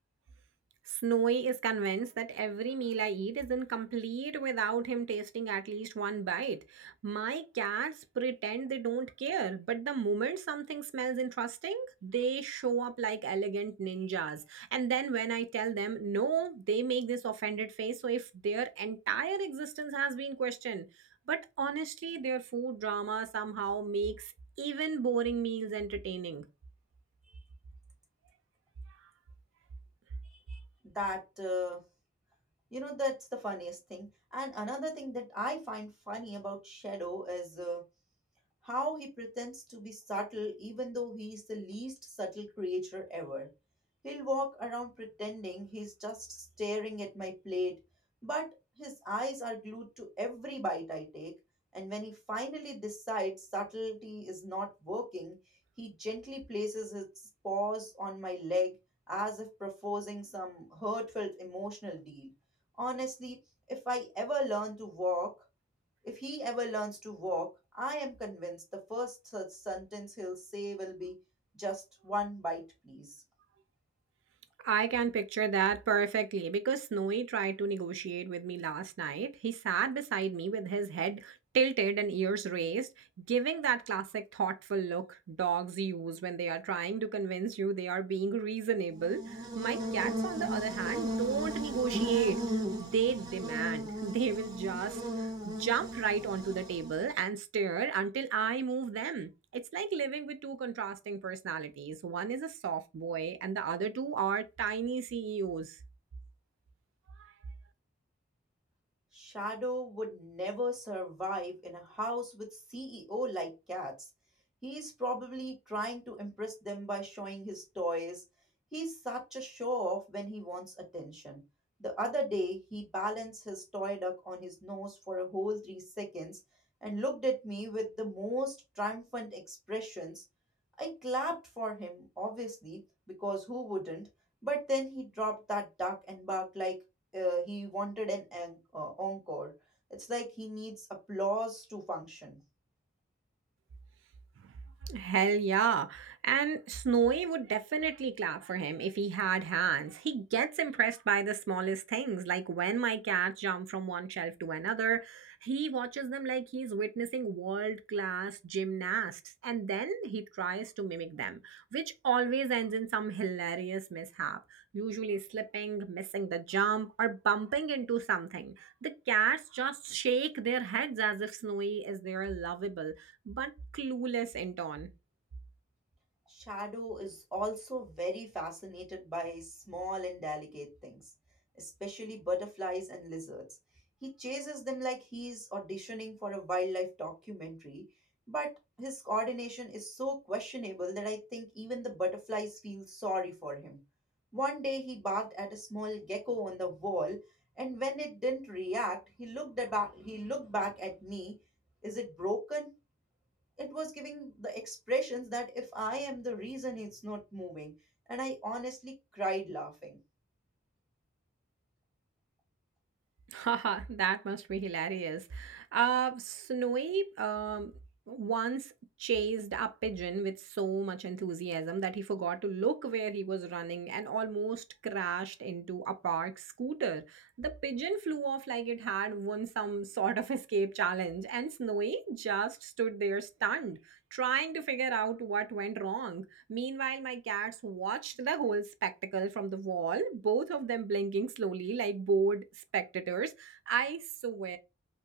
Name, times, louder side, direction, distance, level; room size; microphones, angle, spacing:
voice 1, 0.9-20.9 21.3-24.3 24.6-26.4 74.6-82.9 83.2-105.8 107.2-107.3 144.9-174.9 213.3-217.7 218.1-218.7 219.0-233.8 234.1-236.2 236.5-242.4 242.7-244.6, right 6 dB, 85° right, 0.3 m, -33 dB
voice 2, 30.8-31.8 32.7-37.8 38.6-43.5 44.0-47.7 48.2-48.5 48.8-51.3 51.7-55.4 55.8-57.1 57.4-58.7 59.1-62.3 62.8-63.4 63.7-65.3 66.0-71.1 71.6-73.1 109.1-113.9 114.6-118.2 118.7-121.4 121.8-126.4 126.8-130.2 130.8-132.8 133.2-134.1 134.4-136.7 137.1-139.5 139.9-142.4 176.3-181.0 181.6-183.4 184.0-187.8 188.3-188.5 188.8-193.8 194.3-197.2 197.6-201.4 201.8-202.7 203.6-207.7 208.1-210.0, equal, 5° right, 1.0 m, -37 dB
Buzz, 89.0-97.1, right 1 dB, 20° right, 0.6 m, -36 dB
2.6 x 2.3 x 2.7 m
head